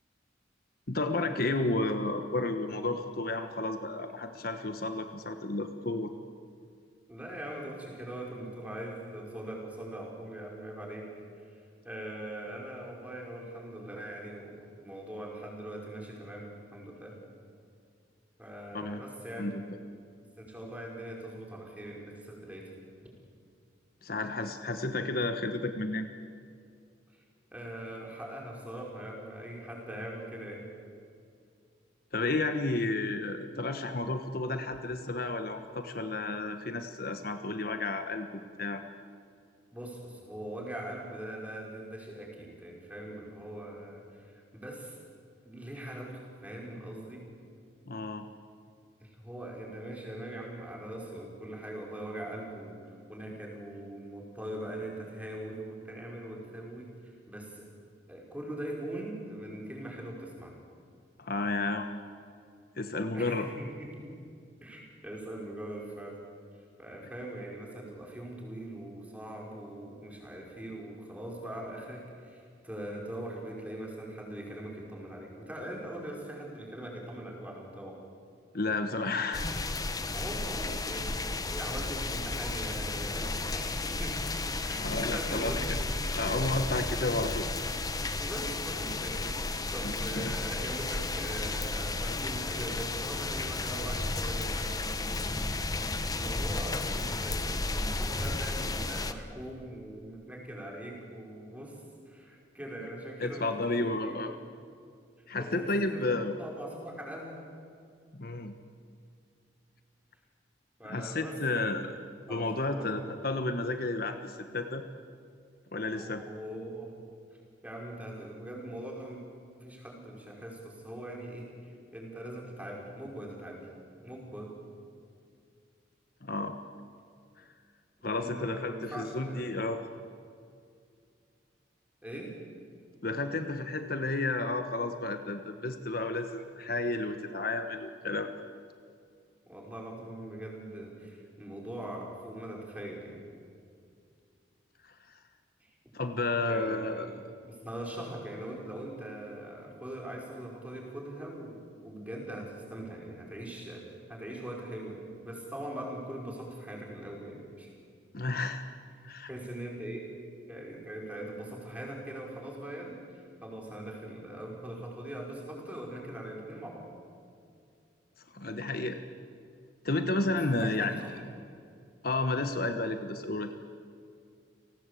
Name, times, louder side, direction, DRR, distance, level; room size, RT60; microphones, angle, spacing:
voice 1, 0.9-6.1 18.7-19.0 19.4-19.7 24.0-26.1 32.1-38.8 47.9-48.3 61.2-61.9 62.8-63.5 78.5-79.5 84.8-85.8 86.1-87.5 89.8-90.3 103.2-104.3 105.3-106.4 108.1-108.5 110.8-111.9 112.3-114.8 115.7-116.2 126.2-126.6 127.4-127.5 128.0-129.8 133.0-138.3 144.8-145.0 145.9-147.1 158.1-158.6 159.0-159.3 168.3-169.0 169.8-171.0 172.0-173.5, left 2 dB, 55° left, 7 dB, 1.2 m, -32 dB
voice 2, 7.1-11.1 11.3-17.2 18.4-19.9 20.4-22.7 27.1-27.2 27.5-30.7 39.7-45.0 45.5-47.3 49.0-57.7 58.1-60.5 63.1-64.2 64.6-66.2 66.8-78.0 80.1-85.9 88.2-95.6 96.1-104.1 105.4-107.5 110.8-111.9 112.3-113.0 116.0-117.0 117.6-119.2 119.6-123.7 124.0-124.5 128.0-129.6 132.0-132.3 139.5-143.2 145.6-145.8 146.5-157.7 159.3-160.1 160.5-166.9 170.4-171.1, right 1 dB, 10° right, -1 dB, 5.4 m, -42 dB
sound 1, 79.3-99.1, left 2 dB, 20° left, 1.0 m, -33 dB
30.0 x 19.0 x 8.4 m, 2.3 s
head